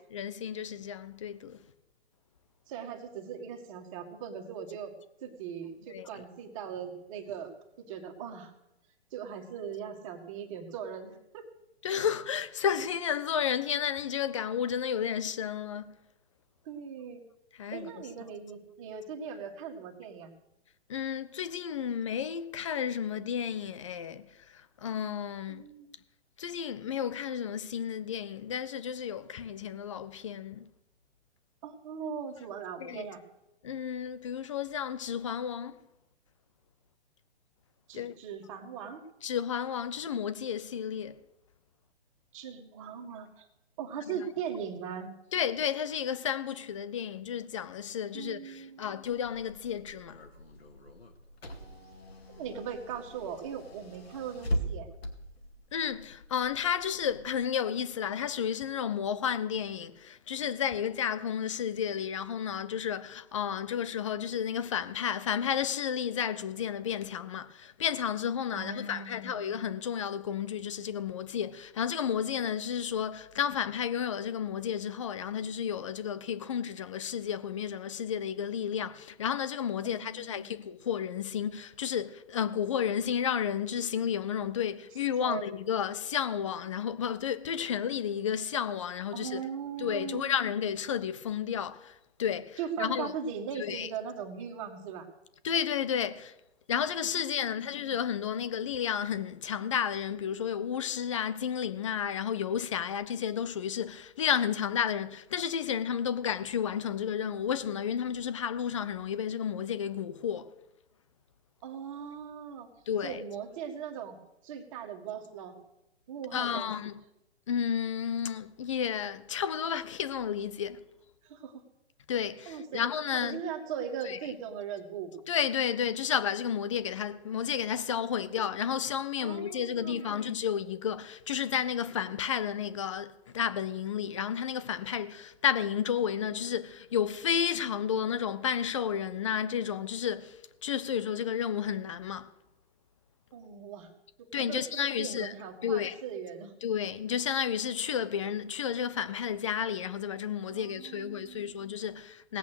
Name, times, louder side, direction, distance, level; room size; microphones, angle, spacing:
voice 1, 0.0-1.6 5.9-6.1 11.8-15.9 17.6-17.9 18.2-18.3 20.9-25.6 26.4-30.7 32.8-33.0 33.6-35.8 37.9-38.2 39.2-41.2 44.1-44.2 45.3-50.2 55.7-89.4 89.8-93.1 93.6-93.9 95.4-96.3 96.7-110.5 112.9-113.2 116.3-116.9 117.5-120.9 122.1-123.4 124.0-124.2 125.3-142.3 144.3-145.3 145.6-145.9 146.6-152.4, left 8 dB, 30° left, 0.6 m, -32 dB
voice 2, 2.7-4.9 5.2-7.5 7.8-8.5 9.1-11.5 16.7-17.2 17.7-20.3 25.5-25.9 31.6-33.2 37.9-39.0 42.3-43.5 43.8-45.1 48.1-49.0 52.3-54.9 68.5-69.5 79.8-80.6 85.2-85.5 89.1-90.3 92.6-95.1 97.1-97.8 111.6-112.7 113.0-115.6 116.1-116.7 121.2-121.6 122.5-122.8 123.1-125.1 129.2-130.2 143.3-143.9 144.2-146.5 150.5-151.7, right 7 dB, 30° right, 2.1 m, -39 dB
Car / Engine, 49.0-57.3, equal, 65° left, 2.3 m, -40 dB
18.0 x 8.4 x 6.5 m
figure-of-eight pair, 125°, 33 cm